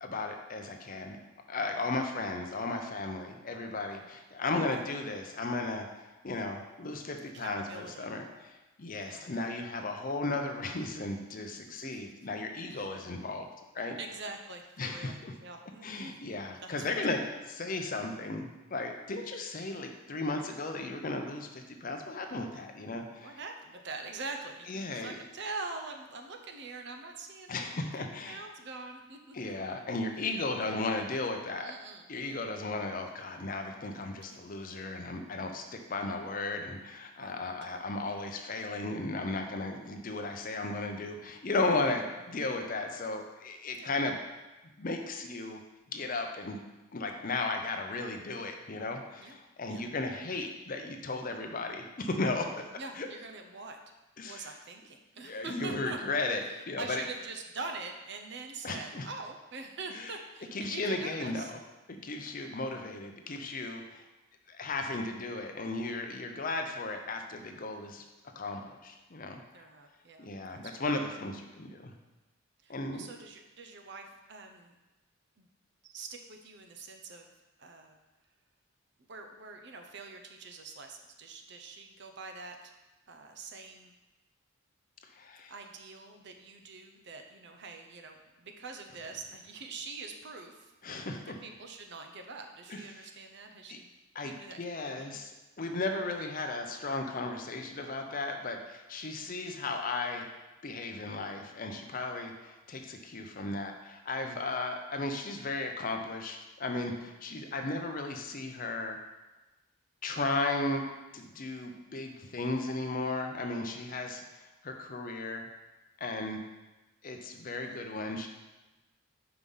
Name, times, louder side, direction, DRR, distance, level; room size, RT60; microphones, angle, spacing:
voice 1, 0.0-1.2 1.5-13.5 13.7-14.0 14.8-15.3 15.8-23.4 24.7-25.2 27.5-28.4 29.3-31.7 32.1-44.2 44.8-45.6 45.9-46.6 46.9-52.7 53.0-53.1 54.2-54.5 55.2-57.0 58.6-59.1 59.9-60.1 60.5-61.6 61.9-64.0 64.5-68.0 68.4-69.7 70.2-71.9 72.7-73.1 85.2-85.5 90.8-91.4 92.7-93.1 93.7-93.8 94.1-95.3 95.6-100.3 100.6-109.0 110.0-110.9 111.1-114.2 114.6-115.5 116.0-116.4 117.0-118.3, left 2 dB, 40° left, 4 dB, 0.6 m, -35 dB
voice 2, 7.3-8.1 9.0-9.5 11.7-12.0 12.7-12.9 13.8-15.1 15.4-16.2 16.6-16.7 22.5-27.6 28.3-29.5 31.6-32.8 34.3-34.4 37.2-37.8 43.8-43.9 49.2-49.4 49.7-49.9 52.8-53.8 54.2-56.0 56.8-61.5 62.2-62.3 69.5-70.3 72.6-74.7 75.4-75.5 75.8-77.3 77.6-78.0 79.1-82.6 83.1-84.0 85.5-91.1 91.4-93.9 94.2-95.2 99.2-99.4 113.9-114.0 116.2-116.3, right 3 dB, 50° right, 4 dB, 0.7 m, -44 dB
5.4 x 4.8 x 5.4 m, 1.1 s
head